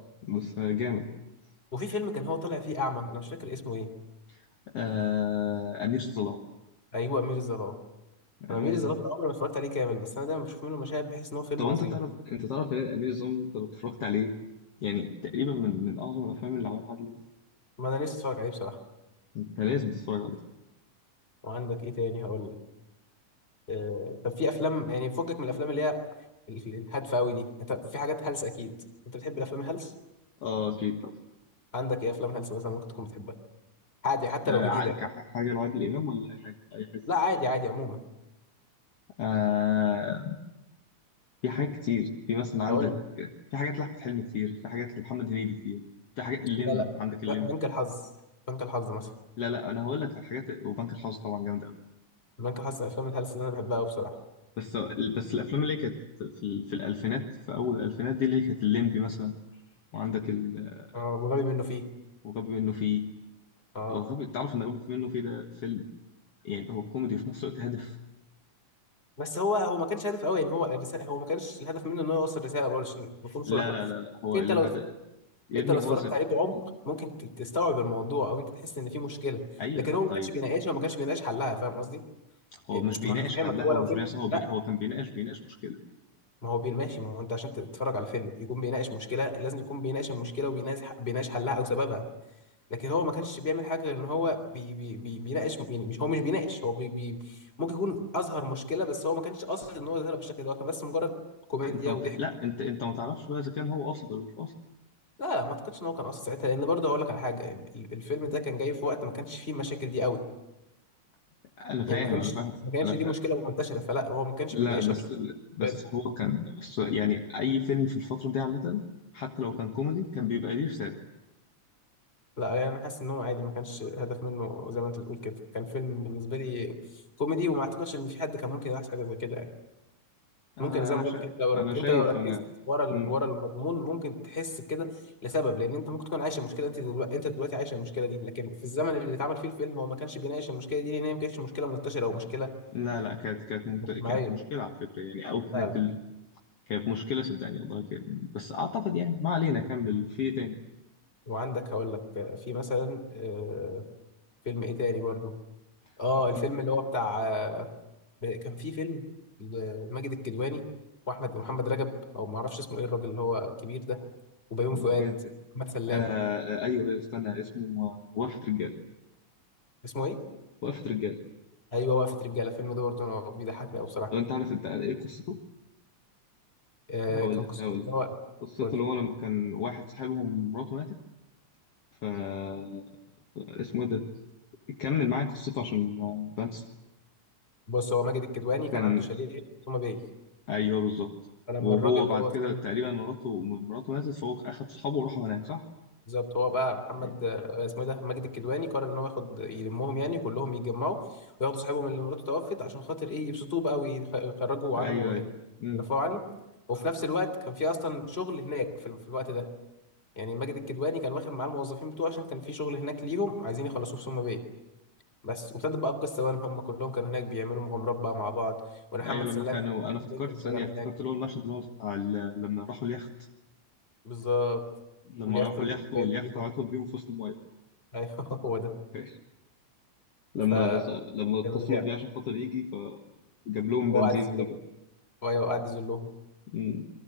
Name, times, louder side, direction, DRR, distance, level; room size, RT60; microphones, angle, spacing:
voice 1, 0.2-1.1 4.3-4.4 4.7-6.4 8.4-8.9 11.6-14.3 14.8-17.2 19.3-20.4 30.4-31.1 34.5-37.0 39.2-40.4 41.4-45.8 46.2-47.5 49.4-51.7 54.6-59.3 59.9-60.9 62.2-63.1 63.9-65.9 66.4-68.0 73.5-74.8 75.5-76.1 79.6-80.3 82.5-85.8 101.7-104.5 111.6-112.5 112.8-113.2 114.5-118.8 119.1-121.0 130.6-131.2 131.5-132.4 132.9-133.1 142.7-146.0 146.7-150.5 156.4-156.5 164.7-165.2 165.9-168.7 170.6-171.2 174.1-175.4 177.1-177.9 178.4-181.0 182.0-182.9 183.4-184.0 184.8-186.6 188.7-189.1 190.5-191.1 191.6-195.6 204.8-205.3 205.6-205.8 219.0-223.1 225.1-227.4 228.9-229.2 230.3-233.0 233.5-234.5 236.5-236.9, left 7 dB, 55° left, 2 dB, 2.4 m, -31 dB
voice 2, 1.7-3.9 6.9-7.8 8.5-12.0 17.8-18.8 21.4-22.6 23.7-26.0 26.5-28.7 29.1-29.9 31.7-33.3 34.0-34.9 37.1-38.0 42.7-42.9 46.7-46.9 47.3-48.0 48.5-49.1 52.4-54.2 60.9-61.8 63.7-64.0 69.2-73.7 74.3-74.7 75.5-79.4 79.8-82.0 82.7-84.4 86.4-92.1 92.7-101.1 101.5-102.2 105.2-110.2 111.9-112.3 112.6-114.9 115.6-115.8 122.4-126.8 127.2-129.5 130.6-132.3 132.7-134.9 135.2-142.5 143.8-144.3 145.5-145.7 151.3-153.8 154.4-155.3 156.0-157.7 158.2-159.0 159.4-160.6 161.1-164.0 164.5-165.1 165.6-166.1 169.8-170.2 171.7-174.1 176.9-177.6 177.9-178.2 178.6-178.8 187.7-189.4 189.7-190.0 191.5-192.6 196.1-205.2 205.7-206.2 206.7-209.5 210.2-214.4 215.2-218.6 218.9-219.6 220.1-220.9 224.0-224.7 225.3-225.7 225.9-226.4 227.9-228.7 230.5-230.8 231.4-231.8 233.9-234.2 235.2-236.1, left 3 dB, 20° left, 8 dB, 3.4 m, -31 dB
29.0 x 23.5 x 8.1 m, 0.91 s
omnidirectional pair, 3.5 m